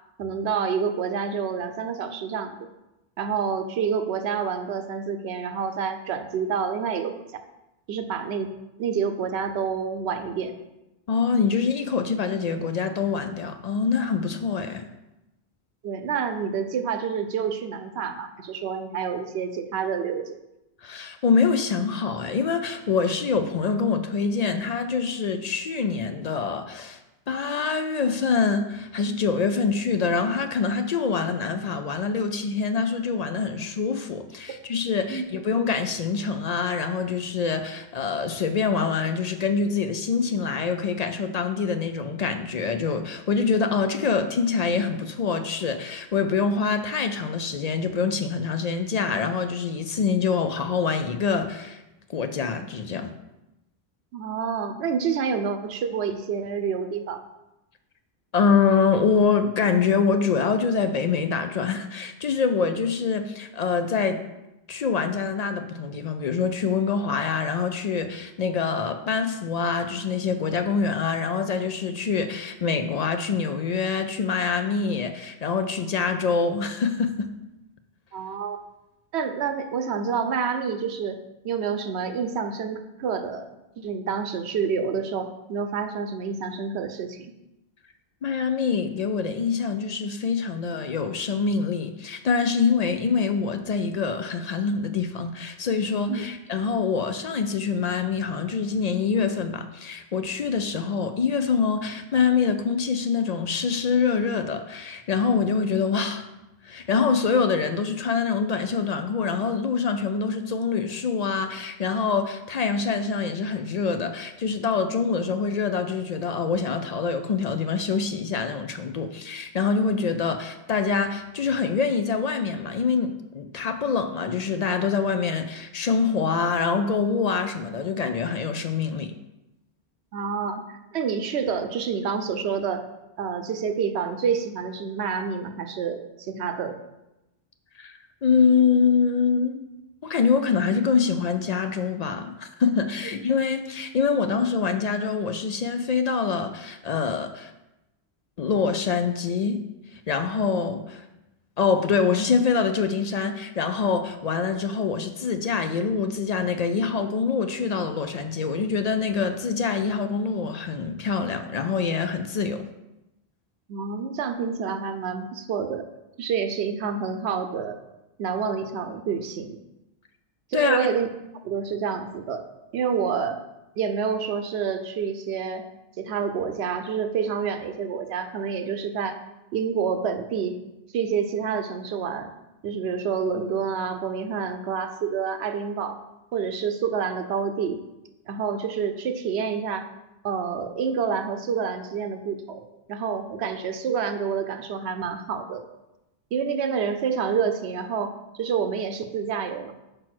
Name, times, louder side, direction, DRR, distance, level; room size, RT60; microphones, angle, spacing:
voice 1, 0.2-2.7 3.2-7.1 7.9-8.5 8.8-10.5 15.8-20.4 35.1-35.2 54.1-57.2 78.1-78.6 79.1-81.2 81.4-83.5 83.8-87.3 96.1-96.2 130.1-132.8 133.2-136.8 143.0-143.1 163.7-165.9 166.2-167.7 168.2-169.6 170.5-171.1 171.4-172.4 172.7-173.4 173.8-175.6 176.0-179.2 179.5-180.6 180.9-182.3 182.6-186.0 186.3-187.8 188.3-189.9 190.2-192.6 192.9-195.7 196.3-199.7, right 6 dB, 90° right, 8 dB, 0.9 m, -28 dB
voice 2, 11.1-14.9 20.8-27.0 27.3-51.8 52.1-53.1 58.3-64.3 64.7-77.3 88.2-106.3 106.6-129.1 137.8-139.6 140.0-147.5 148.4-149.6 149.9-151.0 151.6-162.6 170.5-170.8, left 5 dB, 55° left, 8 dB, 0.4 m, -25 dB
4.8 x 4.5 x 6.0 m, 0.94 s
omnidirectional pair, 1.1 m